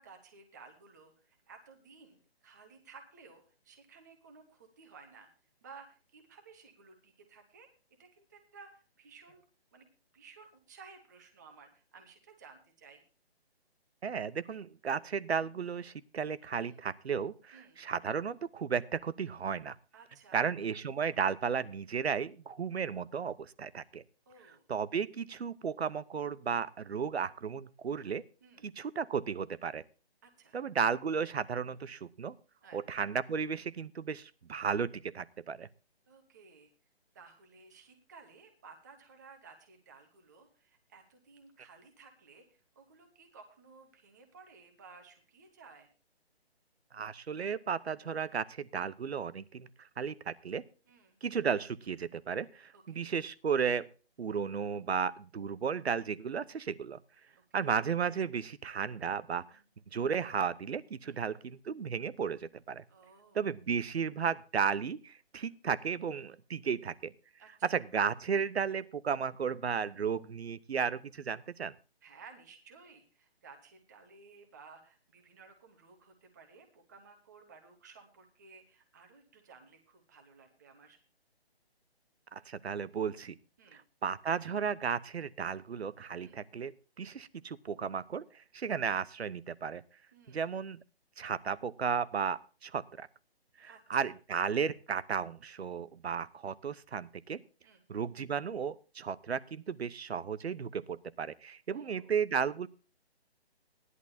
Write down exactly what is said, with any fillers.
গাছের ডালগুলো এতদিন খালি থাকলেও সেখানে কোনো ক্ষতি হয় না, বা কিভাবে সেগুলো টিকে থাকে, এটা কিন্তু একটা ভীষণ মানে ভীষণ উৎসাহের প্রশ্ন আমার। আমি সেটা জানতে চাই। হ্যাঁ, দেখুন গাছের ডালগুলো শীতকালে খালি থাকলেও হুম। সাধারণত খুব একটা ক্ষতি হয় না। আচ্ছা। কারণ এ সময় ডালপালা নিজেরাই ঘুমের মতো অবস্থায় থাকে। ও। তবে কিছু পোকামাকড় বা রোগ আক্রমণ করলে হুম। কিছুটা ক্ষতি হতে পারে। আচ্ছা। তবে ডালগুলো সাধারণত শুকনো ও হ্যাঁ। ঠান্ডা পরিবেশে কিন্তু বেশ ভালো টিকে থাকতে পারে। ওকে। তাহলে শীতকালে পাতা ঝরা গাছের ডালগুলো এতদিন খালি থাকলে ওগুলো কি কখনো ভেঙে পড়ে বা শুকিয়ে যায়? আসলে পাতাঝরা গাছের ডালগুলো অনেকদিন খালি থাকলে হুম। কিছু ডাল শুকিয়ে যেতে পারে, ওকে। বিশেষ করে পুরনো বা দুর্বল ডাল যেগুলো আছে সেগুলো। আর ওকে। মাঝে মাঝে বেশি ঠান্ডা বা জোরে হাওয়া দিলে কিছু হুম। ডাল কিন্তু ভেঙে পড়ে যেতে পারে। তবে ও। বেশিরভাগ ডালই ঠিক থাকে এবং টিকেই থাকে। আচ্ছা, আচ্ছা। গাছের ডালে পোকামাকড় বা রোগ নিয়ে কি আরো কিছু জানতে চান? হ্যাঁ, নিশ্চয়ই। গাছের ডালে বা বিভিন্ন রকম রোগ হতে পারে, পোকামাকড় বা রোগ সম্পর্কে আরো একটু জানলে খুব ভালো লাগবে আমার। আচ্ছা, তাহলে বলছি। হুম। পাতাঝরা গাছের ডালগুলো খালি হুম। থাকলে বিশেষ কিছু পোকামাকড় সেখানে আশ্রয় নিতে পারে, হুম। যেমন ছাতা পোকা বা ছত্রাক। আর আচ্ছা। ডালের কাটা অংশ বা ক্ষতস্থান থেকে হুম। রোগ জীবাণু ও ছত্রাক কিন্তু বেশ সহজেই ঢুকে পড়তে পারে এবং ও। এতে ডালগুলো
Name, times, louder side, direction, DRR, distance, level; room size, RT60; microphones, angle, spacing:
voice 1, 0.0-5.3 5.6-7.7 8.0-9.4 9.7-9.8 10.1-13.0 16.6-16.8 17.5-17.8 19.9-20.5 24.3-24.6 28.4-28.7 30.2-30.6 32.6-32.8 36.1-36.7 37.1-45.9 50.9-51.2 52.7-53.2 57.4-57.8 59.5-59.6 61.0-61.2 62.9-63.5 65.3-65.5 67.4-67.8 72.0-81.0 83.6-83.8 86.2-86.4 90.1-90.4 93.7-94.1 97.6-97.8 101.7-102.1, right 4 dB, 15° right, 4 dB, 1.1 m, -56 dB
voice 2, 14.0-19.8 20.3-24.0 24.7-28.2 28.6-29.8 30.5-32.4 32.7-35.7 46.9-49.7 50.0-50.6 51.2-53.9 54.2-57.0 57.5-59.4 59.9-62.8 63.3-67.1 67.6-71.7 82.3-83.3 83.7-86.7 87.0-89.8 90.3-90.8 91.2-93.1 93.6-97.4 97.9-102.7, right 6 dB, 75° right, 17 dB, 0.9 m, -34 dB
18.0 x 11.0 x 2.7 m, 0.34 s
hypercardioid pair, 170°, 32 cm